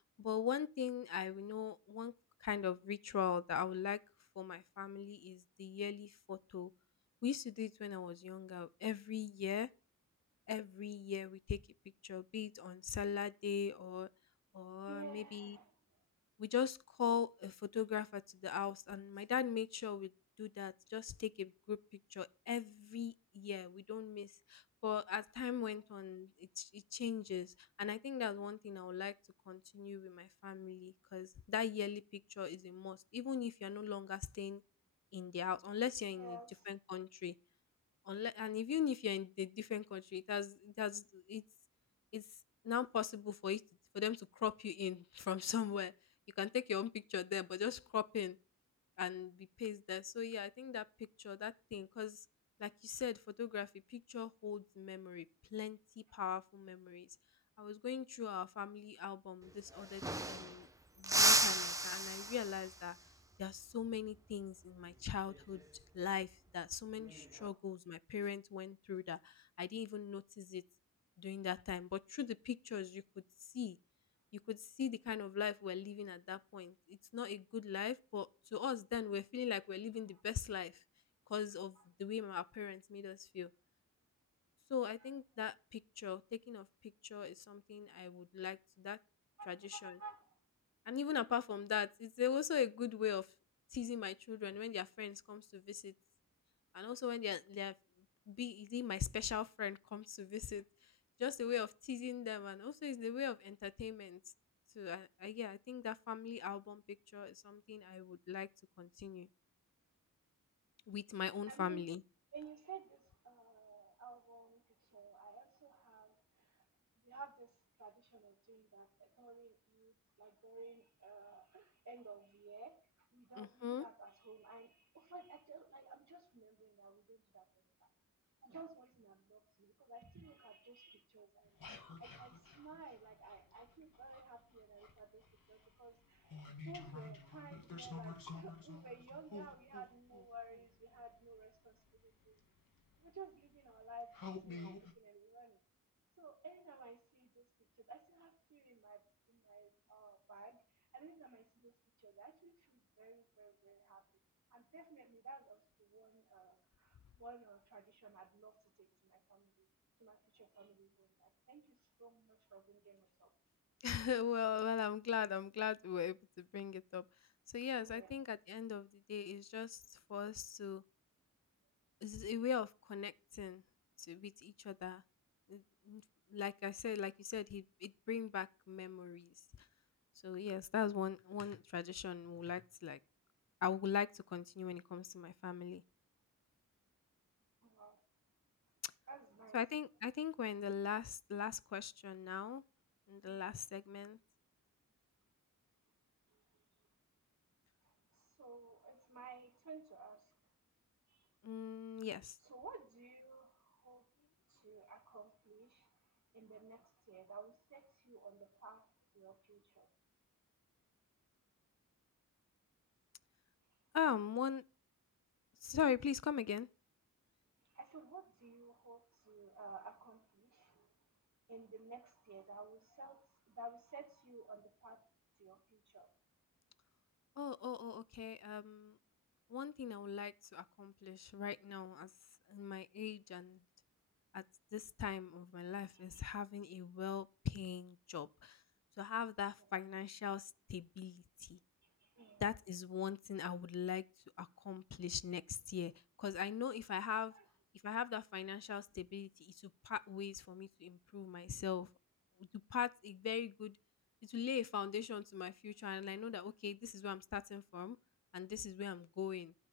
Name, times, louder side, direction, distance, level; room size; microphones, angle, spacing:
voice 1, 0.2-2.1 2.4-4.0 4.4-6.7 7.2-9.7 10.5-11.6 12.0-14.1 14.5-15.6 16.4-20.1 20.4-29.1 29.5-34.6 35.1-36.4 36.7-37.3 38.1-41.4 42.1-42.2 42.6-43.6 43.9-45.9 46.4-48.4 49.0-52.2 52.6-57.1 57.6-60.0 60.3-60.7 61.0-63.0 63.4-65.6 65.9-70.6 71.2-73.0 73.5-73.8 74.5-80.8 81.3-83.5 84.7-89.0 89.5-90.0 90.9-93.3 93.7-95.9 96.7-97.7 98.3-100.6 101.2-104.2 104.7-108.5 108.8-109.3 110.9-112.0 123.4-123.8 163.8-167.0 167.5-170.8 172.0-173.6 174.1-175.0 175.5-176.0 176.3-179.3 180.2-183.0 183.6-185.8 188.8-188.9 189.5-192.6 193.1-194.2 201.4-202.4 213.9-214.6 215.6-216.7 227.4-229.0 229.5-232.1 232.5-233.6 234.3-234.4 234.7-238.6 239.0-241.6 242.4-244.0 244.4-245.9 246.2-247.3 247.8-251.9 252.7-253.8 254.2-258.0 258.3-259.5, left 9 dB, 50° left, 0.5 m, -41 dB
voice 2, 14.9-15.7 25.6-25.8 36.1-36.7 67.2-67.6 89.4-90.3 91.3-91.4 111.5-111.8 112.3-116.6 117.0-117.5 117.8-122.7 123.1-127.5 127.8-127.9 128.4-131.5 132.0-135.2 135.5-142.4 143.0-144.1 144.4-144.7 144.9-145.6 146.2-147.4 147.9-149.0 149.3-150.6 150.9-151.7 152.0-154.0 154.5-159.7 160.0-161.6 162.0-163.3 167.8-168.2 187.6-188.0 189.1-189.6 193.2-193.6 197.8-200.2 202.5-204.1 204.5-205.9 206.3-208.9 209.1-209.9 217.7-220.9 221.5-225.0 225.4-226.1 235.9-236.0 242.0-242.5 247.3-247.4, right 3 dB, 55° right, 2.5 m, -55 dB
sound 1, 59.4-59.5 59.7-60.7 61.0-62.8 65.3-65.6 67.0-67.5, right 1 dB, 10° right, 1.0 m, -34 dB
sound 2, 131.4-134.2 134.6-141.3 142.2-142.3 142.9-143.2 143.7-143.8 144.1-144.9, left 4 dB, 80° left, 2.3 m, -51 dB
12.0 x 4.3 x 7.1 m
cardioid pair, 55°, 33 cm